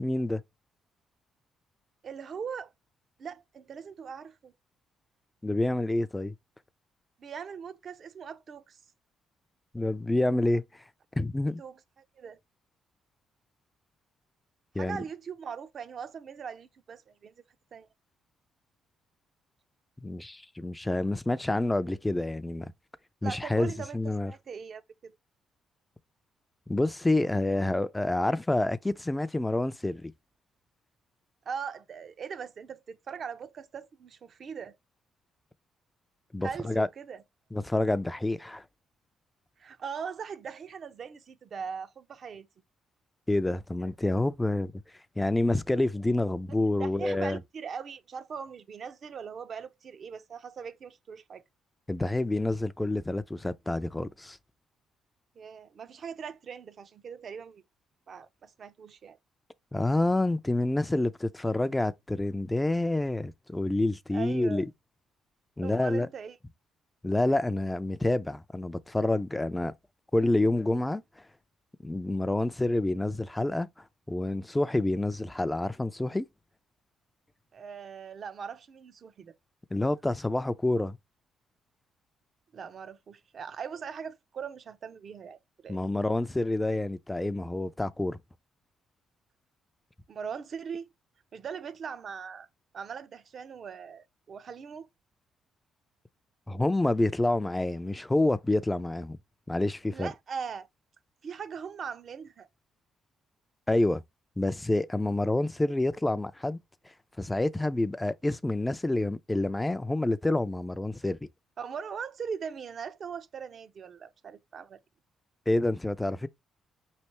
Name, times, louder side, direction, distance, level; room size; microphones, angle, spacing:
voice 1, 0.0-0.4 5.4-6.3 9.7-10.6 11.2-11.6 14.8-15.0 20.0-22.7 23.2-24.3 26.7-30.1 36.3-36.9 37.5-38.6 43.3-44.7 45.2-47.4 51.9-54.4 59.7-64.7 65.6-66.1 67.0-69.7 70.1-71.0 71.8-73.7 74.1-76.3 79.7-81.0 85.7-88.2 96.5-99.2 99.5-100.1 103.7-104.0 104.4-106.6 107.2-111.3 115.5-116.3, left 2 dB, 10° left, 0.4 m, -28 dB
voice 2, 2.0-2.7 3.2-4.5 7.2-8.8 11.6-12.4 14.8-17.3 17.7-17.9 23.2-24.0 24.2-25.1 31.5-34.8 36.4-37.2 39.6-42.5 46.8-51.4 55.4-57.6 58.1-59.2 64.1-64.6 65.6-66.4 77.5-79.3 82.5-85.8 90.1-90.9 91.3-92.5 92.7-94.9 99.9-100.7 101.2-102.5 111.6-114.8, right 6 dB, 55° right, 0.6 m, -40 dB
5.2 x 3.3 x 2.9 m
cardioid pair, 90°, 0 cm